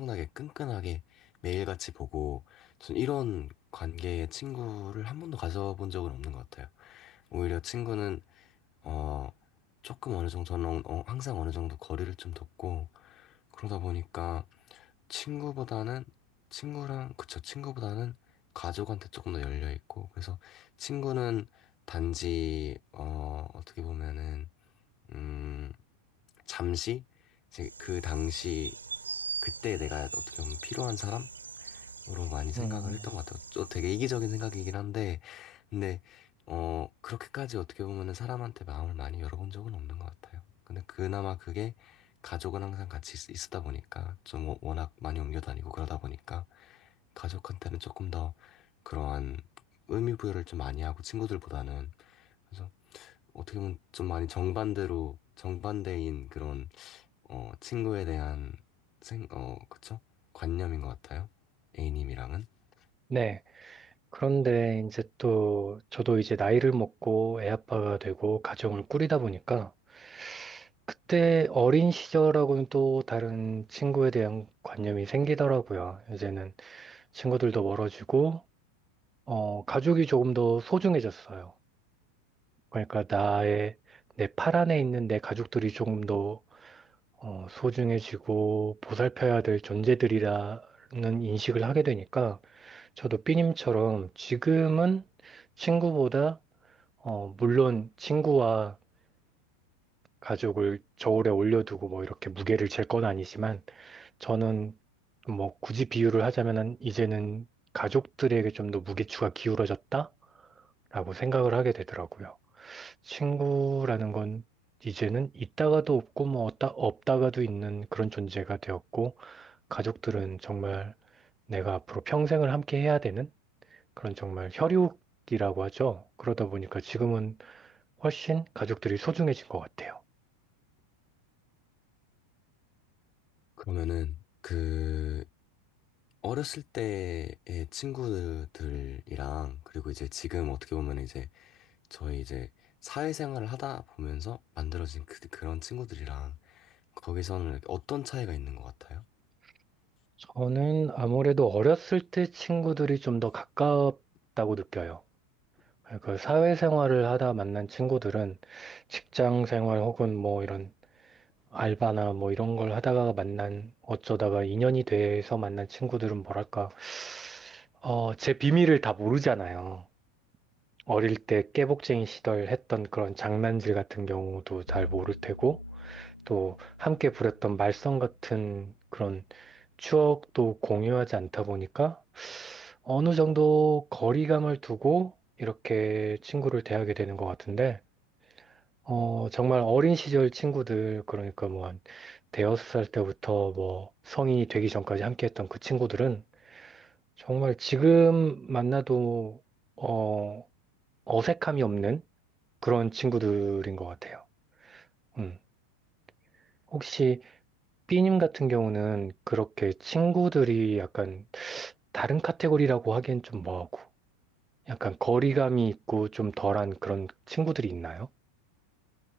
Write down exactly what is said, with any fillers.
엄청나게 끈끈하게 매일같이 보고, 전 이런 관계의 친구를 한 번도 가져본 적은 없는 것 같아요. 오히려 친구는 어 조금 어느 정도, 저는 어, 항상 어느 정도 거리를 좀 뒀고, 그러다 보니까 친구보다는 친구랑 그쵸 친구보다는 가족한테 조금 더 열려 있고, 그래서 친구는 단지 어 어떻게 보면은 음 잠시 이제 그 당시 그때 내가 어떻게 보면 필요한 사람으로 많이 생각을 음, 했던 것 같아요. 좀 되게 이기적인 생각이긴 한데, 근데 어 그렇게까지 어떻게 보면은 사람한테 마음을 많이 열어본 적은 없는 것 같아요. 근데 그나마 그게 가족은 항상 같이 있, 있다 보니까, 좀 워- 워낙 많이 옮겨 다니고 그러다 보니까 가족한테는 조금 더 그러한 의미 부여를 좀 많이 하고, 친구들보다는. 그래서 어떻게 보면 좀 많이 정반대로 정반대인 그런 어 친구에 대한 생 어 그쵸 관념인 것 같아요, A님이랑은. 네. 그런데 이제 또 저도 이제 나이를 먹고 애 아빠가 되고 가정을 꾸리다 보니까 그때 어린 시절하고는 또 다른 친구에 대한 관념이 생기더라고요. 이제는 친구들도 멀어지고, 어, 가족이 조금 더 소중해졌어요. 그러니까 나의, 내 팔 안에 있는 내 가족들이 조금 더 어, 소중해지고 보살펴야 될 존재들이라는 인식을 하게 되니까 저도 삐님처럼 지금은 친구보다 어, 물론 친구와 가족을 저울에 올려두고 뭐 이렇게 무게를 잴 건 아니지만 저는 뭐 굳이 비유를 하자면은 이제는 가족들에게 좀 더 무게추가 기울어졌다라고 생각을 하게 되더라고요. 친구라는 건 이제는 있다가도 없고 뭐 없다, 없다가도 있는 그런 존재가 되었고, 가족들은 정말 내가 앞으로 평생을 함께 해야 되는 그런 정말 혈육이라고 하죠. 그러다 보니까 지금은 훨씬 가족들이 소중해진 것 같아요. 그러면은 그 어렸을 때의 친구들이랑, 그리고 이제 지금 어떻게 보면 이제 저희 이제 사회생활을 하다 보면서 만들어진 그, 그런 친구들이랑, 거기서는 어떤 차이가 있는 것 같아요? 저는 아무래도 어렸을 때 친구들이 좀 더 가깝다고 느껴요. 그 사회생활을 하다 만난 친구들은 직장 생활 혹은 뭐 이런 알바나 뭐 이런 걸 하다가 만난 어쩌다가 인연이 돼서 만난 친구들은 뭐랄까, 어, 제 비밀을 다 모르잖아요. 어릴 때 깨복쟁이 시절 했던 그런 장난질 같은 경우도 잘 모를 테고, 또 함께 부렸던 말썽 같은 그런 추억도 공유하지 않다 보니까 어느 정도 거리감을 두고 이렇게 친구를 대하게 되는 것 같은데, 어, 정말 어린 시절 친구들, 그러니까 뭐 한 대여섯 살 때부터 뭐 성인이 되기 전까지 함께 했던 그 친구들은 정말 지금 만나도, 어, 어색함이 없는 그런 친구들인 것 같아요. 음. 혹시 B님 같은 경우는 그렇게 친구들이 약간 다른 카테고리라고 하기엔 좀 뭐하고, 약간 거리감이 있고 좀 덜한 그런 친구들이 있나요?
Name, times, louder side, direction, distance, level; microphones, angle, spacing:
voice 1, 0.0-8.5 8.8-9.3 9.8-16.1 16.5-18.2 18.5-24.5 25.1-25.8 26.5-27.0 27.5-28.8 29.4-31.3 31.6-40.4 40.7-49.4 49.9-58.6 59.0-60.0 60.3-61.3 61.7-62.5 133.6-134.2 134.4-135.3 136.2-142.5 142.8-149.0, left 13 dB, 30° left, 3.4 m, -36 dB
sound 1, 27.6-34.7, right 5 dB, 75° right, 4.6 m, -41 dB
voice 2, 32.6-33.0 63.1-70.7 71.1-78.4 79.3-81.5 82.7-86.9 87.2-96.4 97.0-98.8 100.2-104.7 105.3-107.4 107.7-110.1 110.9-114.4 114.8-120.9 121.5-123.3 123.7-125.0 125.3-127.7 128.0-130.0 150.2-154.0 154.4-155.0 155.9-160.7 161.0-161.2 161.5-169.8 170.9-185.1 185.4-187.8 188.4-188.5 188.9-196.9 197.2-199.4 199.8-200.5 201.1-202.0 202.6-204.2 204.6-204.9 205.1-205.4 206.7-207.4 207.9-213.9 214.7-218.1, right 5 dB, 15° right, 0.4 m, -28 dB
Bowed string instrument, 174.7-179.8, left 1 dB, 85° left, 2.6 m, -41 dB
figure-of-eight pair, 90°, 0 cm